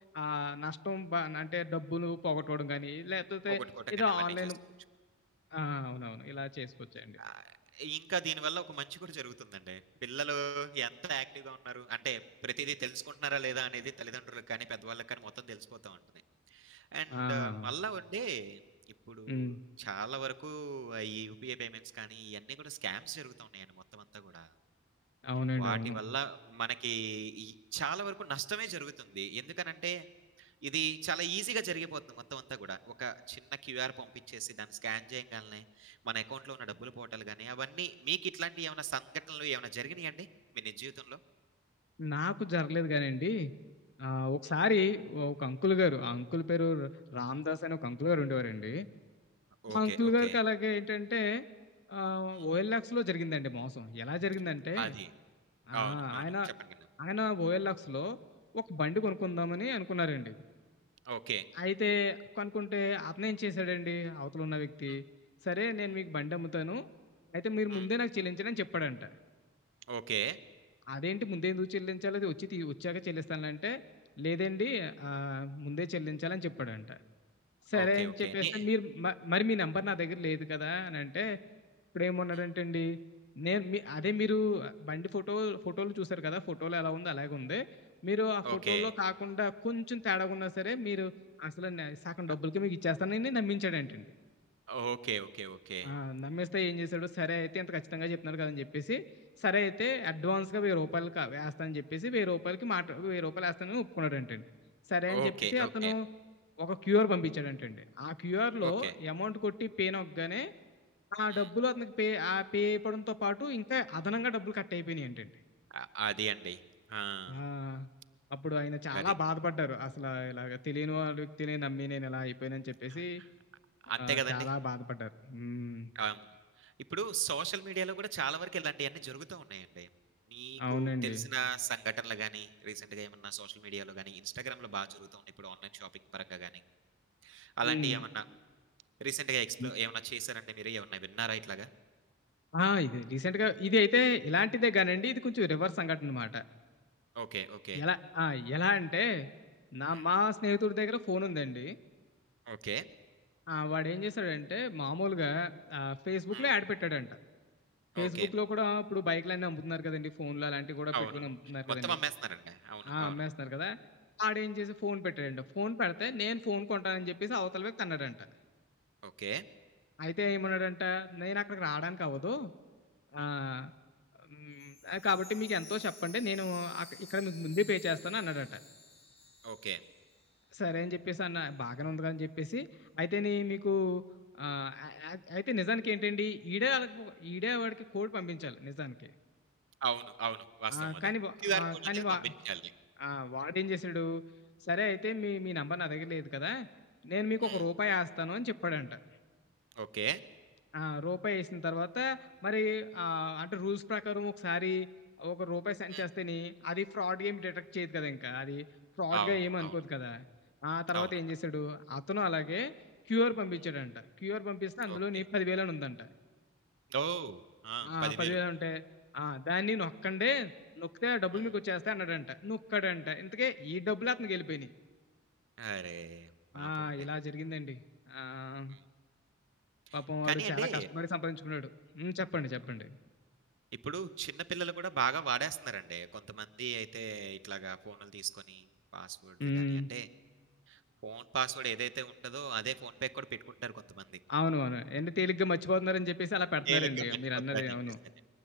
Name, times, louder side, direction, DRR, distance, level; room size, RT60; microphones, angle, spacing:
voice 1, 0.1-3.6 3.9-4.6 5.5-7.2 17.1-17.7 19.3-19.6 25.2-26.0 42.0-43.5 44.0-48.9 49.7-51.4 51.9-55.0 55.7-56.5 57.0-58.2 58.5-60.4 61.6-65.0 65.4-66.9 67.3-69.1 70.9-73.8 74.2-77.0 77.7-81.4 81.9-83.0 83.4-87.7 88.0-91.1 91.4-94.1 95.8-99.0 99.4-104.5 104.9-106.1 106.6-110.5 111.1-115.3 117.3-117.9 118.3-123.2 124.0-125.9 130.6-131.3 137.6-138.0 139.6-139.7 142.5-146.4 147.7-149.3 149.7-151.8 153.5-157.1 158.0-162.0 162.8-163.8 164.2-168.2 170.0-172.5 173.1-173.7 174.3-178.6 180.5-182.7 182.9-184.0 184.4-189.1 190.7-192.3 193.0-194.2 194.7-196.7 197.0-199.0 200.7-204.9 205.2-208.7 209.0-210.2 210.6-212.7 213.1-216.1 217.8-218.8 219.1-220.5 220.8-224.7 226.5-227.8 228.1-228.8 229.9-233.0 239.4-239.9 244.3-248.0, left 4 dB, 60° left, 17 dB, 0.7 m, -33 dB
voice 2, 3.5-3.8 7.2-7.4 7.7-16.0 16.5-18.6 19.1-24.5 25.6-30.1 30.4-32.0 32.3-40.3 40.5-41.2 49.6-50.3 54.8-55.1 55.7-56.7 61.1-61.4 64.9-65.0 67.7-67.9 69.9-70.4 77.7-78.6 88.4-88.9 94.7-95.9 105.1-105.9 108.6-108.9 111.3-111.5 115.7-116.6 116.9-117.4 118.9-119.1 122.9-123.0 123.9-124.5 125.9-126.2 126.6-129.9 130.3-136.5 137.2-138.2 139.0-141.7 147.2-147.8 149.9-150.0 152.5-152.9 156.3-156.4 157.9-158.3 160.9-161.3 161.7-163.1 169.0-169.4 173.2-173.3 179.4-179.8 189.8-191.1 191.4-192.7 197.4-197.6 199.8-200.2 205.9-206.0 209.1-209.7 210.9-211.1 214.9-215.2 216.9-218.4 225.6-226.3 226.5-227.1 228.7-228.8 230.2-230.9 233.8-238.6 238.9-240.1 240.7-244.2 246.7-247.9, right 7 dB, 85° right, 15 dB, 0.7 m, -37 dB
Chime, 174.5-180.5 180.8-180.9 181.5-181.6, left 2 dB, 30° left, 2.5 m, -54 dB
23.0 x 19.0 x 9.4 m, 1.3 s
head